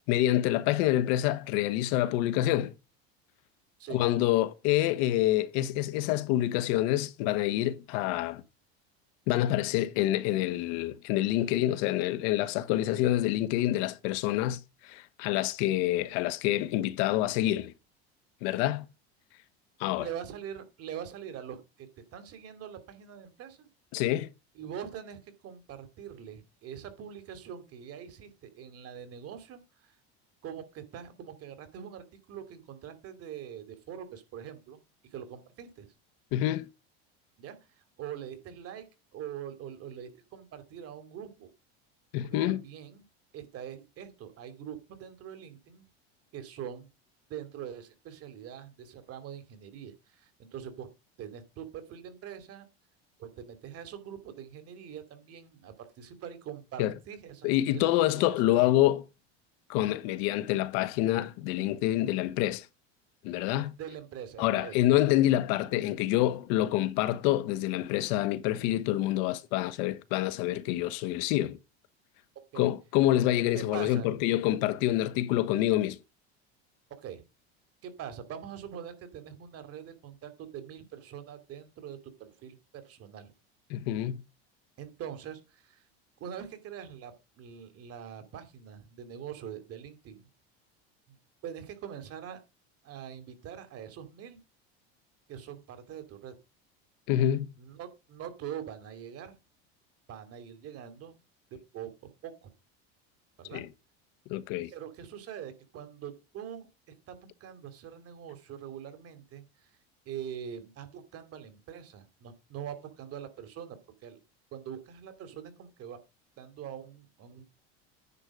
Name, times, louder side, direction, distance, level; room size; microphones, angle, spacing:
voice 1, 0.1-2.7 3.9-8.4 9.3-17.7 18.4-18.8 19.8-20.1 23.9-24.3 36.3-36.7 42.1-42.6 56.8-56.9 57.4-59.0 59.7-62.7 63.2-63.7 64.4-71.6 72.5-76.0 83.7-84.2 97.1-97.5 103.5-103.6 104.3-104.7, left 14 dB, 70° left, 1.2 m, -27 dB
voice 2, 20.0-23.7 24.5-30.0 30.4-34.8 35.1-35.9 37.4-37.6 38.0-38.9 39.1-41.5 42.2-43.1 43.3-45.8 46.3-46.9 47.3-50.9 51.2-52.7 53.2-58.7 63.7-64.7 72.5-72.7 73.5-74.1 77.0-77.2 77.8-82.6 82.8-83.3 84.8-85.8 86.2-90.3 91.1-91.2 91.4-92.4 92.8-94.4 95.3-96.4 97.6-99.4 100.1-101.2 101.7-101.9 102.2-102.5 103.4-103.6 104.7-109.7 110.0-113.8 114.0-114.2 114.5-116.0 116.4-117.4, right 9 dB, 45° right, 2.8 m, -43 dB
9.8 x 4.9 x 6.4 m
supercardioid pair, 110°, 32 cm